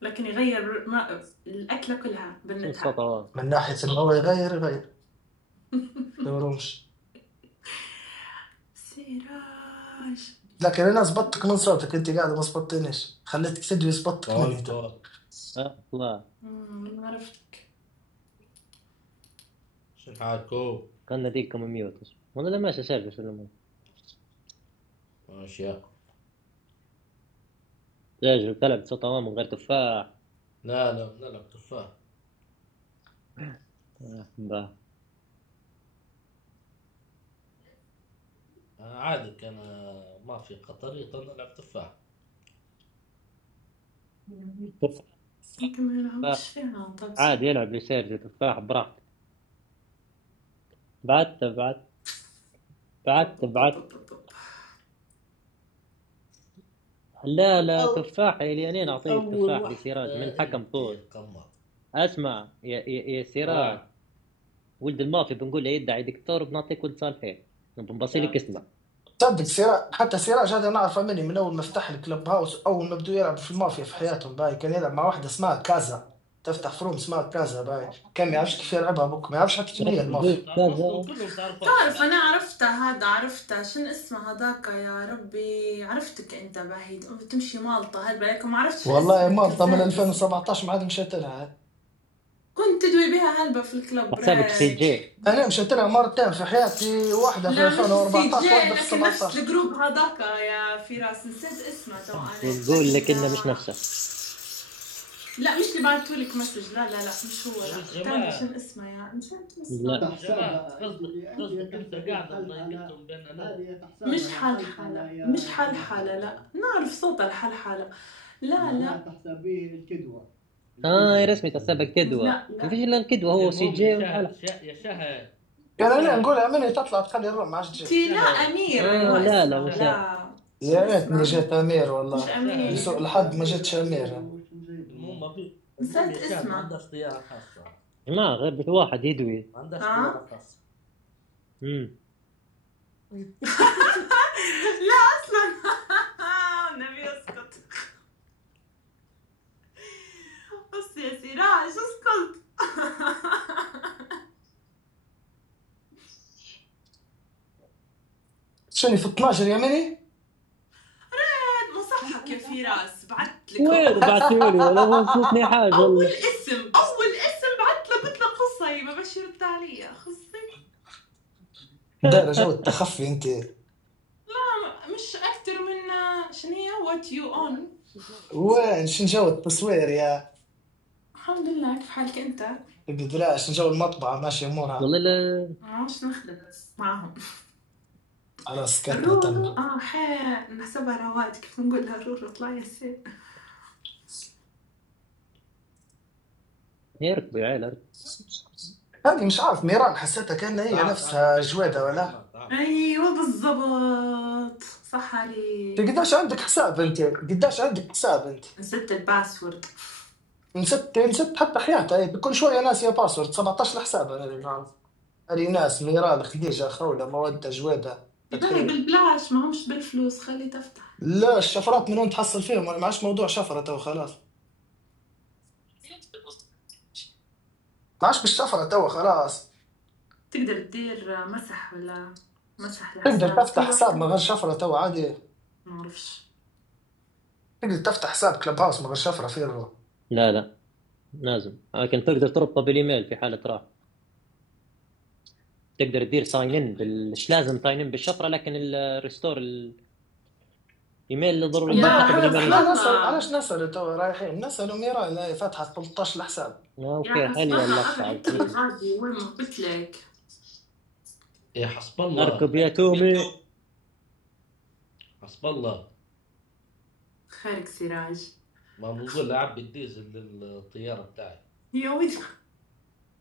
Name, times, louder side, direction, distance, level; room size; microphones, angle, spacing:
voice 1, 0.0-2.9 5.7-6.3 7.6-8.5 9.0-10.3 11.2-11.3 16.4-17.3 45.6-47.4 54.3-54.7 81.2-89.8 90.1-90.3 92.6-94.7 97.5-103.6 105.4-107.8 108.0-110.0 114.0-118.9 122.0-122.7 127.8-130.4 130.6-131.4 132.1-133.0 135.8-136.7 139.8-140.2 143.4-147.2 147.7-147.8 149.8-152.3 152.6-153.4 156.4-156.6 161.1-164.0 165.7-170.5 174.3-177.7 178.0-178.3 181.1-182.6 185.6-186.4 186.8-187.4 188.7-193.7 202.5-206.0 208.7-209.5 209.8-210.0 218.3-220.9 230.3-232.1 232.6-234.1 235.7-236.2 251.7-253.2 257.0-260.0 260.4-260.6 267.3-268.3 269.1-269.2 271.7-272.3, left 2 dB, 65° left, 3.9 m, -26 dB
voice 2, 2.6-3.2 15.6-16.2 21.1-21.9 22.4-23.5 28.2-30.0 33.4-33.6 34.0-34.7 44.3-44.9 45.6-45.7 46.2-46.4 47.2-48.9 51.1-51.7 53.1-53.7 57.2-57.9 58.2-59.2 59.5-59.6 59.9-61.0 61.9-63.8 64.8-67.3 67.8-68.6 73.7-73.8 77.8-77.9 78.3-78.4 80.1-81.1 94.3-95.0 102.1-103.7 109.7-110.0 120.8-121.4 121.7-122.3 122.6-124.3 128.8-130.0 138.1-139.4 141.6-141.9 162.0-162.1 162.4-162.8 163.6-166.1 172.0-172.5 178.1-178.2 184.8-185.5 197.0-197.7 198.3-198.7 240.1-240.4 241.1-243.6 245.8-249.7 251.1-252.6 256.8-258.4 262.2-263.3, right 3 dB, 25° right, 0.6 m, -24 dB
voice 3, 3.3-4.8 6.2-6.8 10.6-14.6 15.4-15.5 69.2-76.0 76.4-77.9 78.1-80.2 88.8-91.5 94.8-95.0 95.3-98.6 99.0-99.3 125.8-127.9 130.6-132.3 132.6-134.2 158.7-159.9 163.9-165.3 172.0-173.4 178.3-180.2 182.9-184.8 188.5-189.4 194.1-194.2 198.0-198.2 198.6-198.7 199.0-202.1 205.8-208.4 210.5-214.6 215.3-218.0 218.4-218.7 221.0-224.1 226.2-226.3 226.9-227.0 228.0-229.4 233.0-235.1 237.6-239.7 251.7-256.5 257.5-257.9 258.2-258.3 263.1-263.3, equal, ahead, 1.7 m, -23 dB
voice 4, 14.3-14.9 20.1-20.8 25.3-25.8 30.6-31.4 31.7-31.9 38.8-40.4 40.8-41.5 41.7-41.9 57.6-58.0 58.8-61.4 63.4-63.8 68.1-68.3 80.1-81.7 107.6-108.4 109.9-110.0 110.4-110.9 111.4-112.6 112.9-113.6 115.7-115.9 123.4-125.3 126.0-126.3 127.8-128.5 129.0-129.4 129.7-130.0 132.4-132.8 134.9-135.5 135.8-137.4 139.5-140.2 143.1-143.3 143.8-143.9 200.7-202.5 261.5-262.4 265.2-265.8 268.8-271.4, left 2 dB, 35° left, 1.3 m, -32 dB
sound 1, 96.5-99.5 101.1-108.0, left 7 dB, 90° left, 2.9 m, -38 dB
voice 5, 110.0-112.9 113.4-116.4 118.6-120.2 120.8-121.3 121.5-121.9 131.1-131.3 132.7-135.2, right 1 dB, 50° right, 3.1 m, -35 dB
9.3 x 7.2 x 5.0 m
head